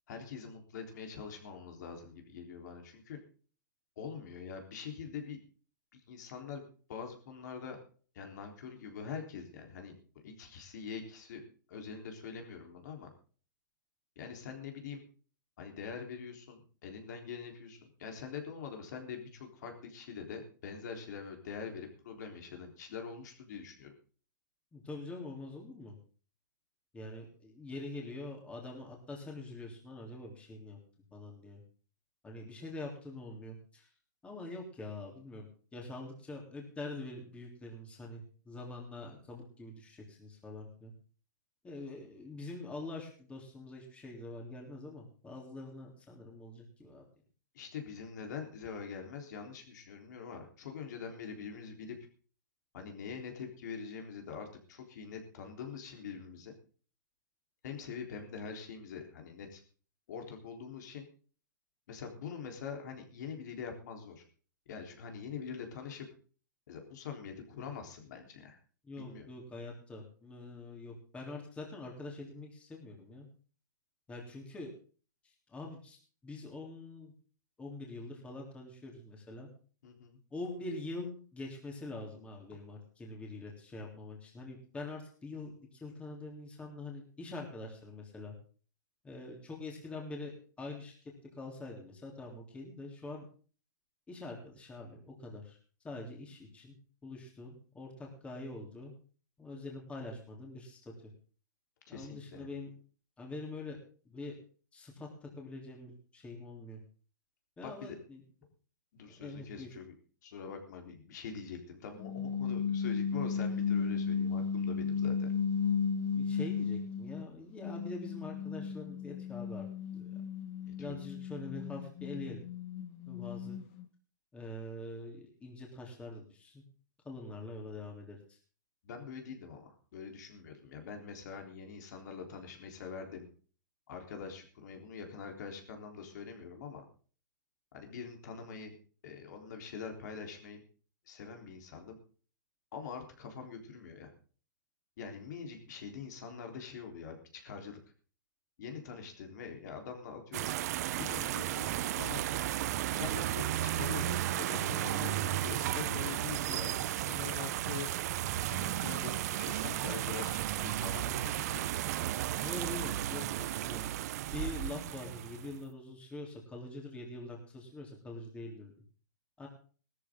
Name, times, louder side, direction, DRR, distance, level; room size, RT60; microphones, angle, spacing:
voice 1, 0.1-3.2 4.0-5.4 5.9-6.6 6.9-7.8 8.1-9.9 10.2-11.4 11.7-13.1 14.2-15.0 15.6-23.9 47.5-52.0 52.7-56.5 57.6-59.6 60.1-61.1 61.9-64.2 64.7-66.1 66.7-68.6 69.0-69.3 79.8-80.2 101.9-102.5 107.6-108.0 108.9-109.9 110.2-115.3 120.6-121.0 128.8-133.3 133.9-136.8 137.7-138.7 139.0-140.6 141.1-142.0 142.7-144.1 145.0-147.8 148.6-150.5 151.0-152.2 152.9-157.9 158.5-161.7, left 6 dB, 60° left, 3 dB, 3.8 m, -44 dB
voice 2, 24.7-26.0 26.9-30.8 31.1-31.6 32.2-33.9 34.2-35.4 35.7-40.9 41.6-47.0 68.8-73.3 74.1-74.7 75.2-76.0 76.2-77.1 77.6-79.5 80.3-88.3 89.0-93.2 94.1-95.6 95.8-96.7 97.0-98.9 99.4-100.9 101.9-102.7 103.2-103.8 104.0-104.4 104.7-106.8 107.6-108.2 109.2-109.7 116.1-119.6 119.9-120.1 120.8-122.4 123.1-123.6 124.3-126.6 127.0-128.4 162.4-164.1 164.3-168.7 169.4-169.5, left 2 dB, 10° left, 0 dB, 3.4 m, -44 dB
sound 1, 112.0-117.3 117.6-123.8, left 6 dB, 40° left, 1.6 m, -34 dB
sound 2, 150.3-165.6, right 13 dB, 50° right, 0.8 m, -34 dB
17.0 x 13.5 x 3.8 m, 0.41 s
hypercardioid pair, 145°, 11 cm